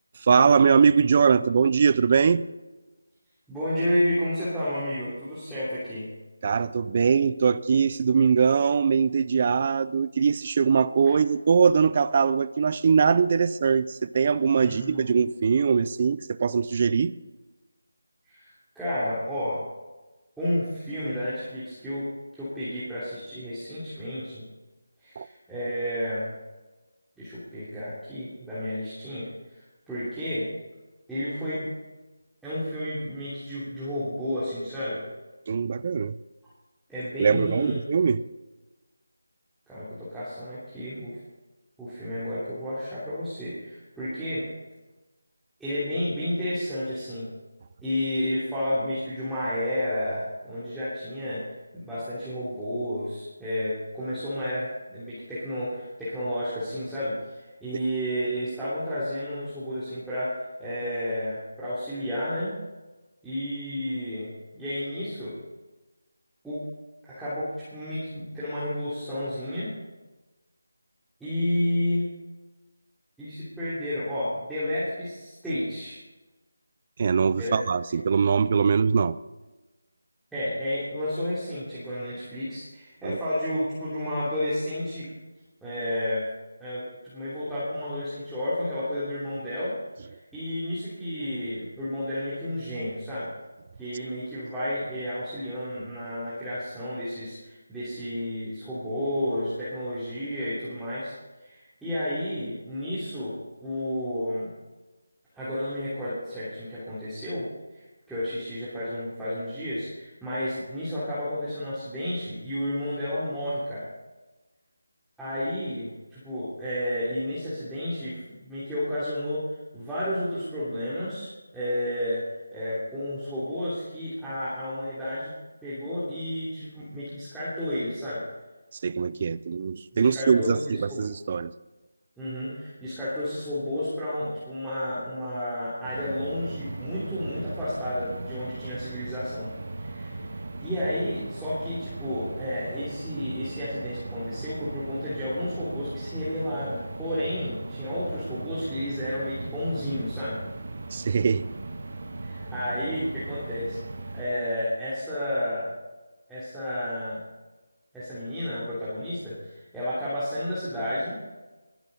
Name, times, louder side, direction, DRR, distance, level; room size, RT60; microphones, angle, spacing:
voice 1, 0.3-2.4 6.4-17.1 25.2-25.3 35.5-36.1 37.2-38.2 77.0-79.2 83.0-83.2 128.8-131.5 150.9-151.4, right 6 dB, 35° right, 16 dB, 0.5 m, -22 dB
voice 2, 3.5-6.1 14.6-15.0 18.3-19.6 20.4-22.1 22.3-24.4 25.0-26.3 27.2-30.5 31.1-31.7 32.4-35.0 36.9-37.7 39.7-41.2 41.8-44.5 45.6-47.3 47.8-51.4 51.7-62.5 63.2-65.3 66.4-66.6 67.0-69.7 71.2-72.0 73.2-76.0 77.3-77.6 77.9-78.0 80.3-85.1 85.6-86.3 86.6-86.9 87.1-89.7 90.3-93.3 93.8-101.1 101.4-104.5 105.3-107.5 107.7-113.8 115.2-122.2 122.5-125.3 125.6-128.2 129.9-131.0 132.2-139.5 139.7-150.4 152.2-153.8 154.1-155.7 156.3-157.2 157.9-161.2, left 1 dB, 5° right, -14 dB, 3.1 m, -31 dB
compressor working, 135.8-154.3, right 2 dB, 55° right, 1.6 m, -38 dB
21.5 x 10.5 x 4.1 m, 1.2 s
figure-of-eight pair, 165°, 0 cm